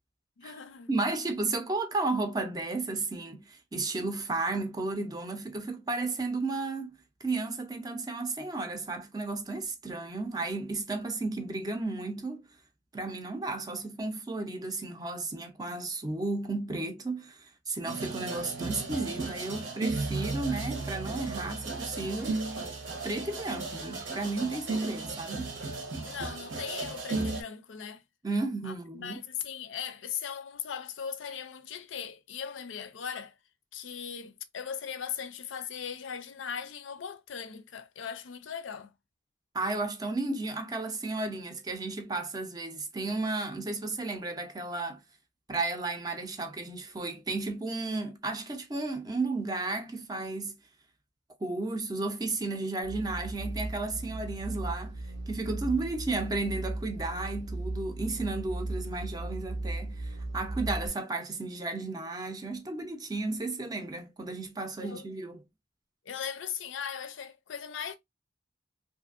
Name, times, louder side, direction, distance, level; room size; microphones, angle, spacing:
voice 1, 0.4-0.9 26.0-28.0 28.6-33.4 33.7-38.9 64.8-65.1 66.1-67.9, left 7 dB, 85° left, 0.4 m, -39 dB
voice 2, 0.9-12.4 12.9-22.4 23.0-25.5 28.2-29.2 39.5-45.0 45.5-50.6 51.4-55.0 55.3-65.4, right 3 dB, 20° right, 0.4 m, -33 dB
Bali Cremation Ceremony - Prelude, 17.8-27.4, right 3 dB, 85° right, 0.9 m, -35 dB
sound 1, 52.8-60.9, right 2 dB, 70° right, 0.6 m, -36 dB
2.6 x 2.5 x 2.4 m
head